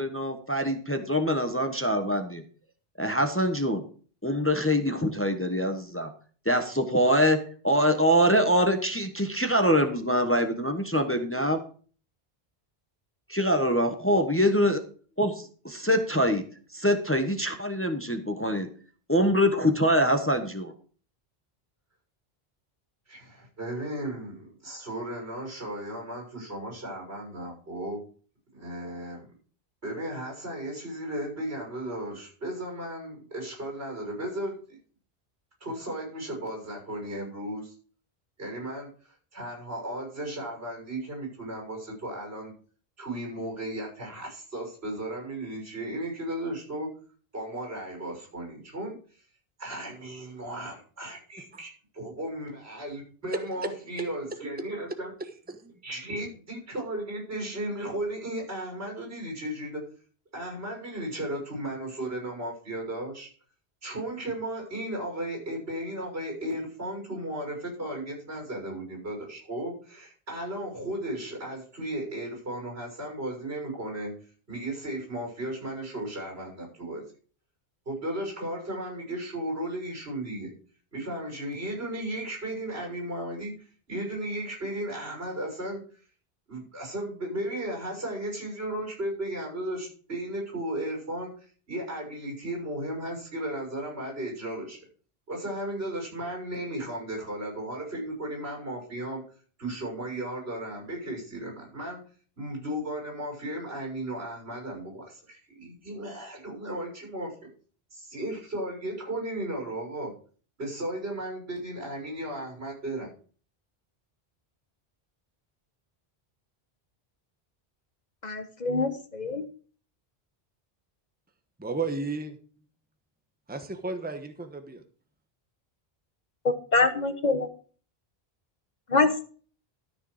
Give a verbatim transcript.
اینا فرید پدرام به نظرم شهروندیم. حسن جون عمر خیلی کوتاهی داری عزیزم، دست و پای آره آره کی کی قرار امروز من رای بده؟ من میتونم ببینم کی قرار من؟ خب یه دونه خب سه تایید سه تایید هیچ کاری نمیتونید بکنید، عمرت کوتاه حسن جون. ببین سورنا شایان من تو شما شهروندم. خب ببین حسن یه چیزی بهت بگم داداش، بذار من اشکال نداره، بذار تو سایت میشه باز نکنی امروز. یعنی من تنها آدز شهروندی که میتونم واسه تو الان تو این موقعیت حساس بذارم میدونی چیه؟ اینه که داداش تو با ما رأی باز کنی، چون امین محمد بابا ملبه مافیاست. یعنی اصلا جدی تارگتش میخوره. این احمد رو دیدی چجوری داد؟ احمد میدونی چرا تو من و سورنا مافیا داشت؟ چون که ما این آقای به این آقای عرفان تو معارفه تارگت نزده بودیم داداش. خب الان خودش از توی عرفان و حسن بازی نمیکنه، میگه سیف مافیاش من شوشهروندم تو بازی. خب داداش کارت من میگه شورول ایشون دیگه، میفهمی چی؟ یه دونه یک بدین امین محمدی، یه دونه یک بدین احمد. اصلا اصلا ببین حسن یه چیزی رو روش بهت بگم داداش، بین تو و عرفان یه ابیلیتی مهم هست که به نظرم باید اجرا بشه. واسه همین داداش من نمیخوام دخالت و حالا فکر میکنی من مافیام تو شما یار دارم، بکش زیر من. من دوگان مافیایم امین و احمدم. بابا اصلا خیلی معلوم نمایی چی مافیا، صرف تارگت کنین اینا رو آقا، به ساید من بدین امین یا احمد برن. اصلی هستی؟ بابایی هستی خود رای گیری کن تا بیاد. خب ده ما که هست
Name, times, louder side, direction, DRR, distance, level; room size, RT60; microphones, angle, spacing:
voice 1, 0.0-2.4 3.0-3.8 4.2-6.1 6.4-7.4 7.6-11.6 13.3-14.8 15.2-16.4 16.7-18.7 19.1-20.7, equal, 15° left, 6 dB, 1.1 m, -24 dB
voice 2, 23.1-28.0 28.5-29.3 29.8-34.8 35.6-37.7 38.4-38.9 39.3-42.5 43.0-46.9 47.3-49.0 49.6-55.1 55.8-59.8 60.3-63.3 63.8-74.1 74.5-77.0 77.8-80.5 80.9-85.8 86.5-91.3 91.7-94.8 95.3-99.2 99.6-102.0 102.4-107.3 107.9-110.1 110.6-113.1, right 1 dB, 85° right, 0 dB, 6.7 m, -35 dB
voice 3, 118.2-119.5 126.4-127.5 128.9-129.2, left 3 dB, 45° left, 9 dB, 1.2 m, -25 dB
voice 4, 121.6-122.4 123.5-124.8, right 3 dB, 10° right, 7 dB, 1.1 m, -33 dB
13.0 x 6.7 x 4.9 m, 0.41 s
omnidirectional pair, 1.0 m